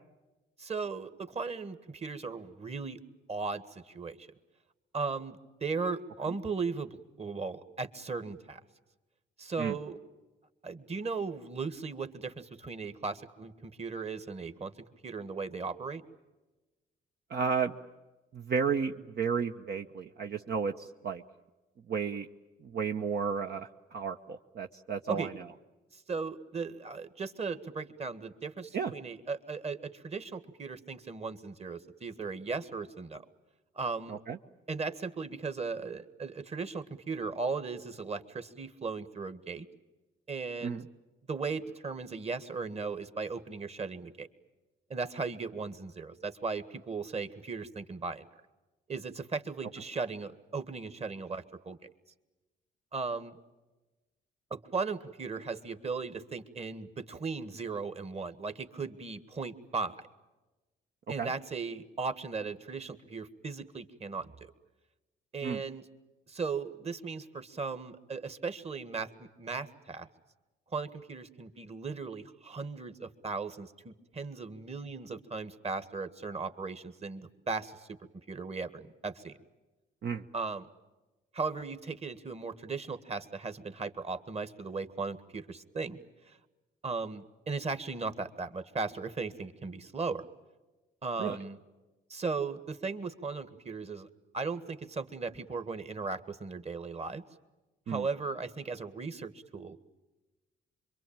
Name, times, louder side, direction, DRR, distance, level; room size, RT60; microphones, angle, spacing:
voice 1, 0.6-3.0 3.3-4.3 4.9-8.6 9.4-10.0 10.6-14.7 15.0-16.0 25.1-25.3 25.9-33.2 33.8-34.2 34.7-39.7 40.3-40.8 41.3-44.3 44.9-48.2 48.9-51.8 52.9-53.4 54.5-60.0 61.1-64.5 65.3-65.9 66.3-70.1 70.7-78.0 78.3-79.4 80.3-80.7 81.3-86.0 86.3-86.4 86.8-90.2 91.0-91.6 92.1-94.1 94.3-97.2 97.9-99.8, right 4 dB, 30° right, 11 dB, 1.8 m, -37 dB
voice 2, 17.3-17.7 18.3-21.2 21.9-22.3 22.6-25.3 28.7-28.9 34.1-34.4 40.6-40.9 61.2-61.3 65.4-65.6 80.0-80.2 91.2-91.4 97.9-98.1, right 6 dB, 55° right, 4 dB, 1.1 m, -33 dB
26.0 x 24.0 x 8.9 m, 1.1 s
cardioid pair, 90°, 20 cm